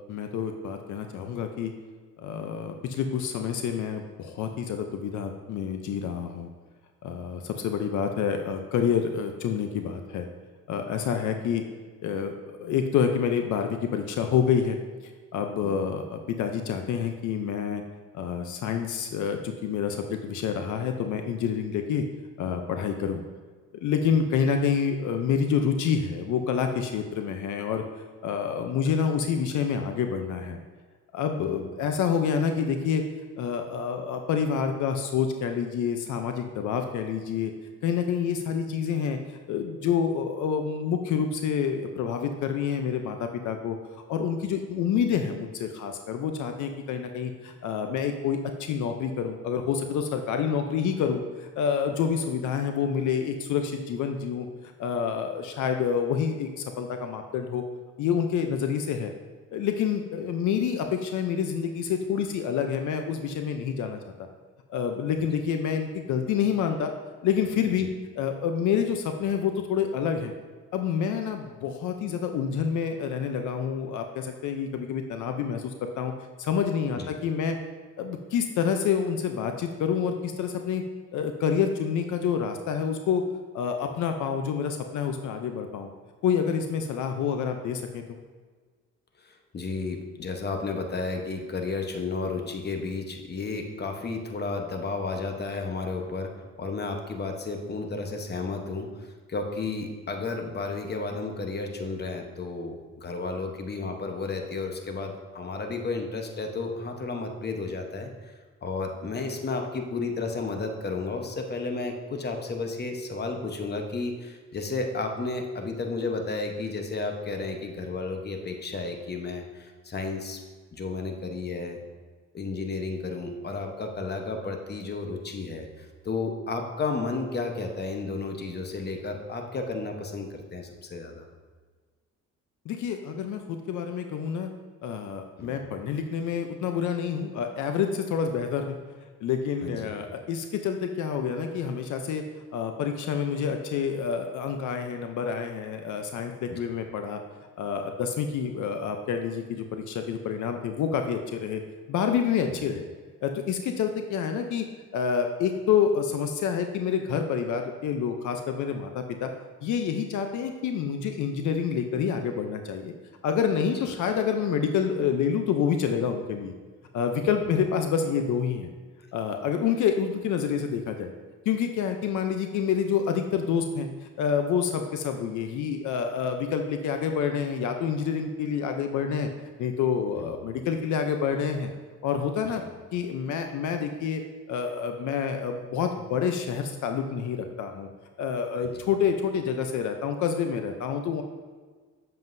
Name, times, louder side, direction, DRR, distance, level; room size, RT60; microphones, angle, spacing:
voice 1, 0.0-1.7 2.2-6.5 7.0-10.3 10.7-11.6 12.0-14.8 15.3-17.8 18.1-22.1 22.4-23.2 23.8-27.8 28.2-30.6 31.1-33.0 33.4-37.5 37.8-43.8 44.1-54.5 54.8-57.6 58.0-59.1 59.5-64.0 64.7-66.9 67.2-67.9 68.2-70.3 70.7-76.1 76.4-77.6 78.0-80.8 81.1-83.2 83.5-85.9 86.2-88.2 132.7-134.5 134.8-138.8 139.2-142.2 142.5-147.2 147.6-151.6 151.9-152.9 153.2-154.7 154.9-159.3 159.6-162.9 163.2-166.5 166.9-168.7 169.1-171.1 171.5-179.3 179.6-181.7 182.0-182.6 182.9-184.2 184.5-187.9 188.2-191.2, left 7 dB, 75° left, 6 dB, 0.6 m, -28 dB
voice 2, 89.2-96.3 96.6-98.9 99.3-108.1 108.6-120.4 120.7-121.8 122.3-131.3 135.4-135.6 139.6-139.9 146.5-146.6 152.5-152.6 180.2-180.3 188.6-188.8, left 3 dB, 35° left, 4 dB, 1.0 m, -32 dB
7.6 x 7.4 x 2.6 m, 1.5 s
cardioid pair, 90°, 30 cm